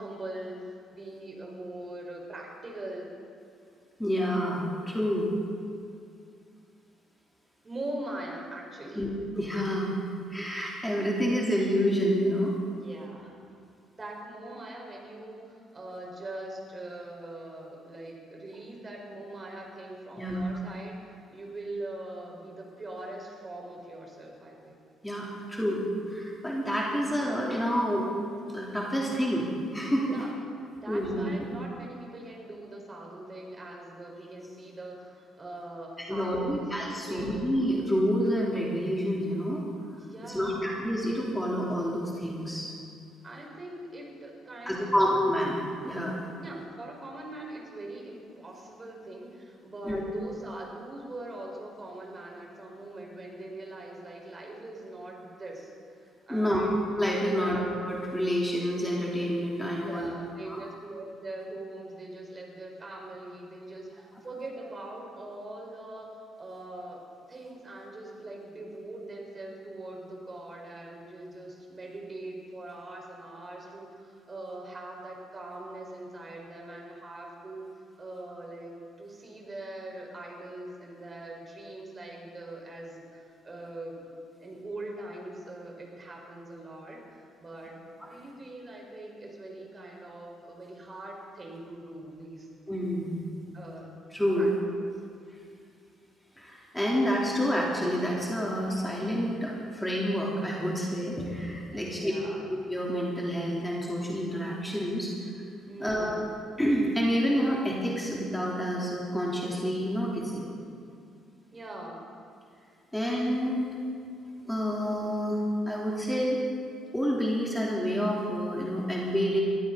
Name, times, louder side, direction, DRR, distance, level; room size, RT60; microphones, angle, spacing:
voice 1, 0.0-3.1 7.6-9.1 12.8-13.6 14.0-24.8 30.1-30.4 30.7-36.7 37.0-37.4 40.0-40.7 43.2-44.9 46.4-56.8 57.3-57.6 59.8-78.7 79.0-84.1 84.4-92.5 93.5-93.9 94.4-94.5 101.7-102.4 105.7-106.2 111.5-112.1, right 1 dB, 30° right, -1 dB, 4.8 m, -42 dB
voice 2, 4.0-5.4 9.0-9.1 9.4-10.0 10.3-12.6 20.2-20.5 25.0-28.1 28.5-30.2 30.9-31.4 36.1-39.7 40.2-42.7 44.7-46.2 49.8-50.0 56.3-56.6 57.0-60.1 60.5-60.6 92.7-93.2 94.1-94.5 96.4-105.1 105.8-106.2 106.6-110.5 112.9-113.7 114.5-116.4 116.9-119.4, equal, 5° left, -4 dB, 3.4 m, -28 dB
22.0 x 15.5 x 4.0 m, 2.4 s
hypercardioid pair, 45°, 0 cm